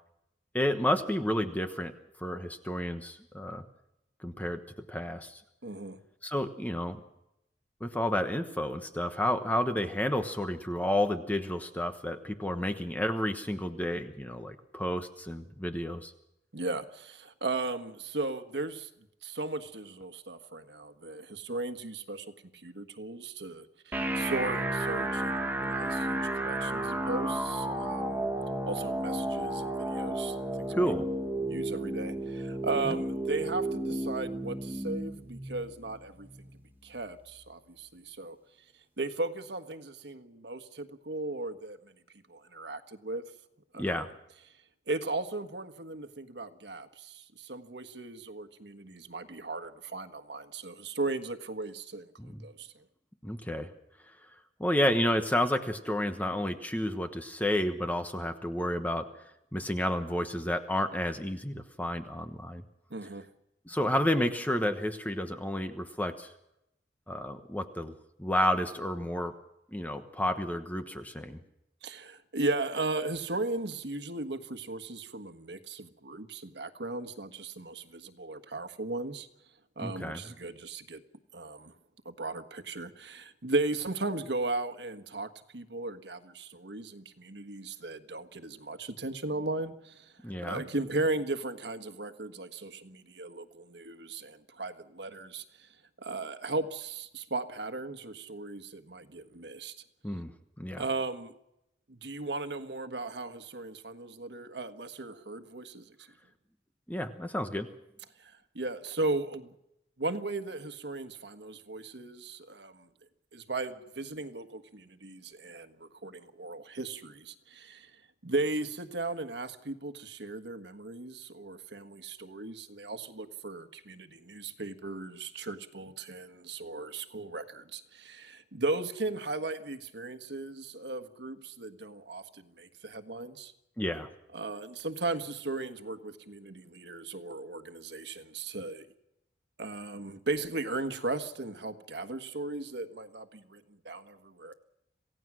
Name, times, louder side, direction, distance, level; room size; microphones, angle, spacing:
voice 1, 0.5-1.9 2.2-3.6 4.2-4.6 4.9-5.4 6.2-7.0 7.8-16.1 30.7-31.1 32.9-33.0 43.8-44.1 52.2-52.4 53.2-53.7 54.6-59.1 59.5-62.6 63.7-66.3 67.1-67.9 68.2-69.3 69.7-71.4 79.8-80.2 90.2-90.6 100.0-100.3 100.6-100.8 106.9-107.7 133.8-134.1, left 1 dB, 10° left, 1.1 m, -31 dB
voice 2, 5.6-6.0 16.5-18.9 19.2-22.3 22.5-28.2 28.7-30.9 31.5-36.5 36.8-38.4 39.0-41.9 42.3-43.2 43.7-44.0 44.9-52.8 62.9-63.3 71.8-79.3 79.8-81.0 81.3-81.7 82.0-90.1 90.4-95.7 96.0-99.8 100.8-101.3 101.9-105.9 108.2-109.5 110.0-112.9 113.3-117.9 118.2-133.5 134.3-138.8 139.6-144.5, right 2 dB, 75° right, 1.5 m, -36 dB
sound 1, 23.9-37.9, right 1 dB, 10° right, 1.8 m, -33 dB
27.5 x 16.5 x 6.3 m
head